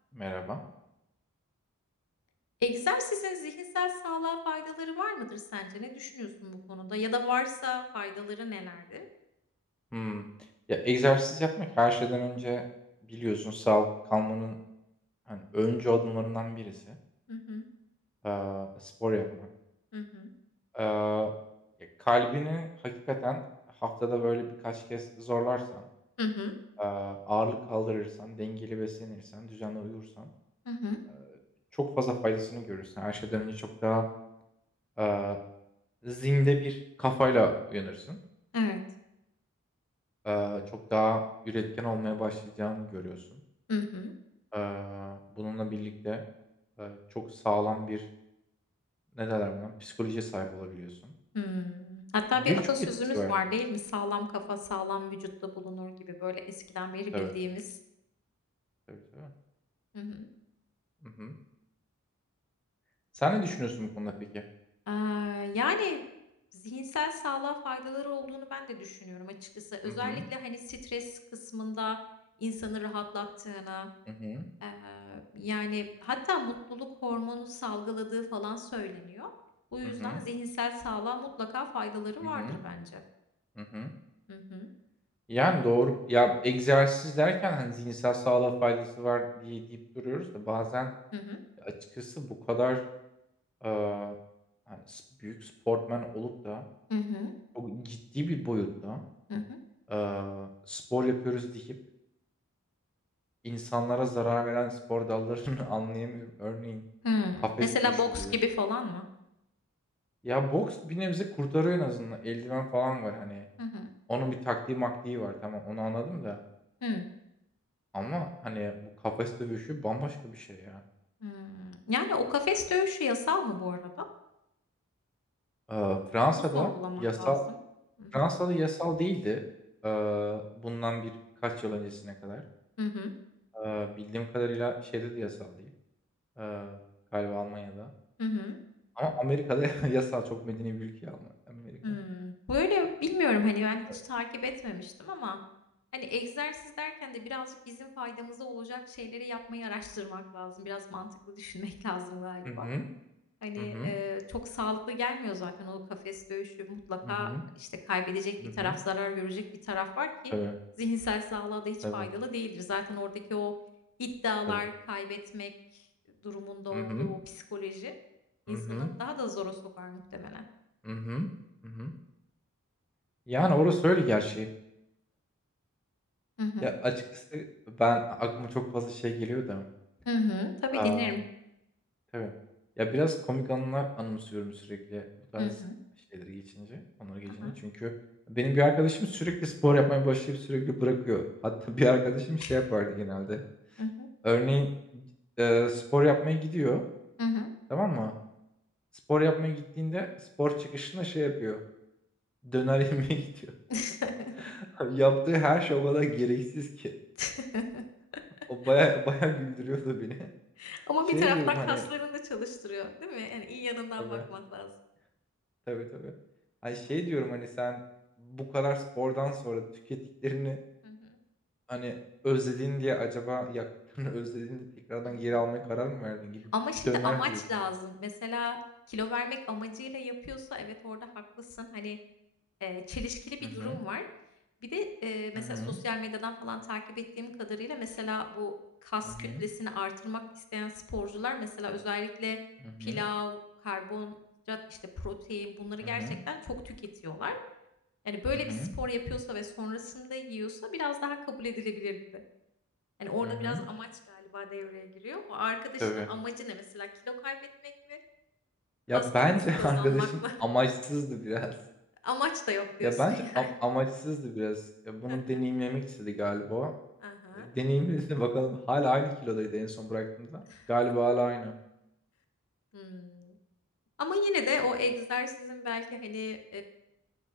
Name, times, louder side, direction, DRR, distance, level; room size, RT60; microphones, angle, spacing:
voice 1, 0.1-0.6 9.9-10.2 10.7-12.6 13.1-13.9 14.1-14.6 15.3-17.0 18.2-19.5 20.7-21.3 22.1-23.4 23.8-25.9 26.8-30.3 31.8-34.0 35.0-35.4 36.0-38.2 40.2-40.6 40.9-43.4 44.5-46.2 46.8-47.0 47.3-48.0 49.2-51.1 52.5-52.6 53.1-53.3 57.1-57.3 58.9-59.3 61.0-61.3 63.2-64.4 69.9-70.3 74.1-74.5 79.8-80.2 82.3-82.6 83.6-83.9 85.3-90.9 92.0-92.8 93.6-94.1 94.7-96.6 97.6-99.0 99.9-101.6 103.4-106.8 110.2-113.4 114.1-116.4 117.9-120.8 125.7-126.7 127.0-127.4 128.1-129.4 129.8-131.1 131.4-132.4 133.5-135.7 136.4-136.8 137.1-137.9 139.0-142.0 152.5-152.8 153.6-153.9 157.0-157.4 158.4-158.7 160.3-160.5 161.8-162.1 164.5-164.6 166.7-167.1 168.5-168.9 170.8-171.3 171.6-171.9 173.3-174.5 176.6-179.7 180.7-181.1 182.1-182.3 182.8-185.0 185.3-185.5 186.1-187.9 188.3-193.4 194.2-194.7 194.9-195.0 195.4-196.8 197.7-198.1 199.1-200.1 200.4-201.6 202.4-203.2 204.5-206.9 208.5-210.3 210.7-210.8 211.1-211.8 214.0-214.2 215.7-216.1 216.6-217.8 218.2-219.6 219.9-220.6 221.7-222.0 222.2-223.6 224.0-226.4 226.9-227.4 233.4-233.8 235.4-235.8 239.1-239.4 242.8-243.0 245.8-246.2 248.5-248.7 253.2-253.6 255.8-256.1 258.9-261.5 262.8-264.6 264.8-266.7 267.3-270.4 270.7-271.5, equal, 5° left, 2 dB, 0.5 m, -30 dB
voice 2, 2.6-9.1 17.3-17.7 19.9-20.3 26.2-26.5 30.7-31.0 38.5-38.8 43.7-44.1 51.3-57.6 59.9-60.3 64.9-66.0 66.5-71.1 71.5-72.0 72.4-73.9 74.6-79.3 79.7-83.0 84.3-84.7 91.1-91.4 96.9-97.3 99.3-99.6 107.0-109.0 113.6-113.9 116.8-117.1 121.2-124.1 126.3-127.6 128.0-128.3 132.8-133.1 138.2-138.6 141.8-145.4 145.9-152.7 153.4-155.8 156.0-157.3 157.6-160.3 160.8-163.5 164.0-165.5 166.2-167.2 167.5-167.9 168.5-170.4 176.4-176.7 180.1-181.2 185.4-185.8 187.4-187.5 192.4-192.6 193.8-194.1 197.2-197.5 203.7-204.3 207.2-207.8 208.1-208.2 210.6-214.7 216.7-217.0 220.8-221.2 225.0-225.3 226.5-228.6 228.9-231.0 231.6-232.0 232.6-234.1 234.7-238.5 238.8-240.2 240.5-242.4 242.8-243.4 243.6-244.1 244.5-246.7 247.0-247.4 248.0-252.2 253.0-257.4 257.6-258.0 258.9-259.0 259.6-260.3 262.0-263.5 265.1-265.2 267.0-267.5 270.5-270.7 272.7-273.4 274.0-276.6, left 4 dB, 85° left, 8 dB, 0.5 m, -34 dB
8.7 x 4.3 x 2.5 m, 0.82 s
head